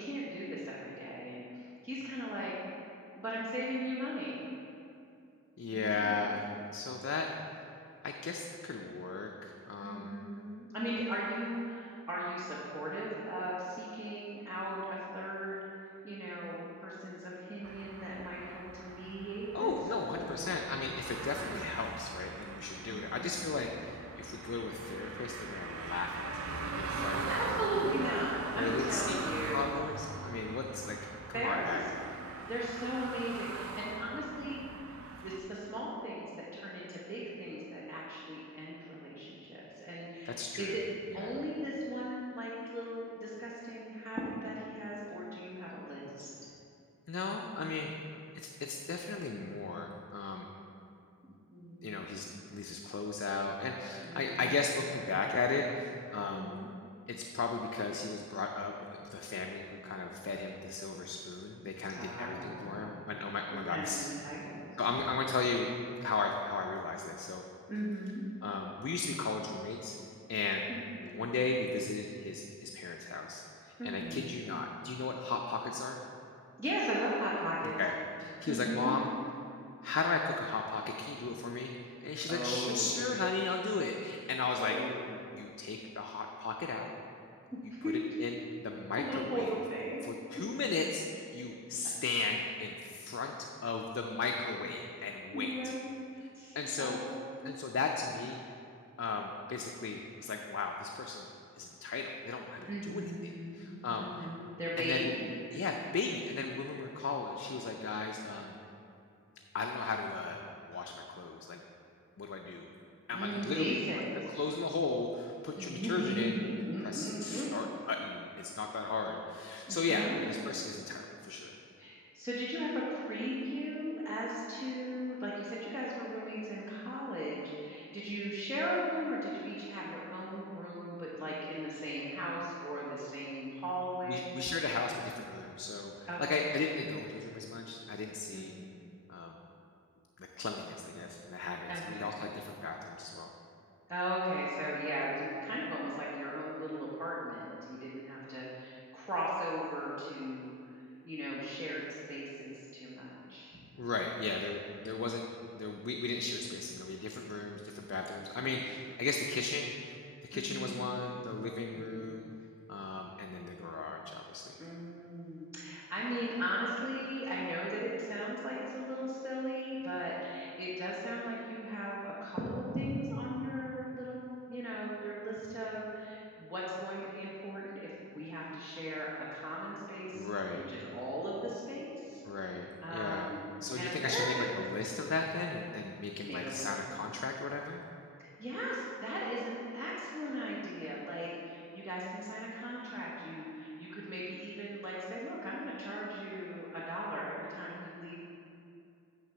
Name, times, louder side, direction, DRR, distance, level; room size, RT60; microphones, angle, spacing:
voice 1, 0.0-2.6 3.1-4.6 5.7-6.3 9.8-15.6 16.0-20.6 21.4-21.8 22.9-23.3 27.3-29.7 31.3-31.8 32.4-34.7 35.2-40.8 41.1-46.3 51.5-52.2 54.0-54.5 56.2-56.7 61.9-63.1 63.5-64.7 67.7-68.2 70.7-71.4 73.8-74.4 76.6-77.7 78.5-79.0 82.3-83.0 84.6-85.1 87.5-88.0 89.0-90.0 95.3-96.0 96.3-97.5 102.7-105.3 113.1-114.1 115.6-117.5 119.7-120.4 121.8-134.4 136.1-136.4 138.3-138.7 141.7-142.2 143.9-150.8 151.0-153.6 158.2-158.6 160.3-160.8 161.7-162.2 164.6-180.2 180.7-182.2 182.8-183.5 183.8-184.5 186.2-186.8 188.2-198.3, equal, 10° right, -8 dB, 1.0 m, -38 dB
voice 2, 5.6-6.5 6.7-7.3 8.0-10.1 19.5-27.6 28.6-29.2 29.5-31.0 31.3-31.9 40.3-40.8 41.1-41.3 47.1-47.9 48.3-50.5 51.8-56.5 57.1-58.7 59.0-64.1 64.8-65.7 66.0-67.4 68.4-70.0 70.3-70.7 71.1-76.0 77.8-77.9 78.2-79.1 79.8-84.8 85.3-86.9 88.2-88.3 88.6-89.6 90.0-95.5 96.6-97.0 97.4-98.4 99.0-101.3 101.6-104.3 104.8-105.1 105.5-108.5 109.5-111.6 112.2-112.7 113.1-113.8 114.3-116.3 116.8-121.5 134.1-138.5 139.1-139.4 140.2-143.3 153.7-155.2 155.5-160.0 160.3-162.3 162.7-164.5 180.1-180.6 182.2-183.4 183.6-187.8, left 4 dB, 55° left, 2 dB, 0.4 m, -36 dB
sound 1, 17.6-35.4, right 4 dB, 75° right, 0.5 m, -41 dB
9.0 x 3.4 x 6.7 m, 2.5 s
head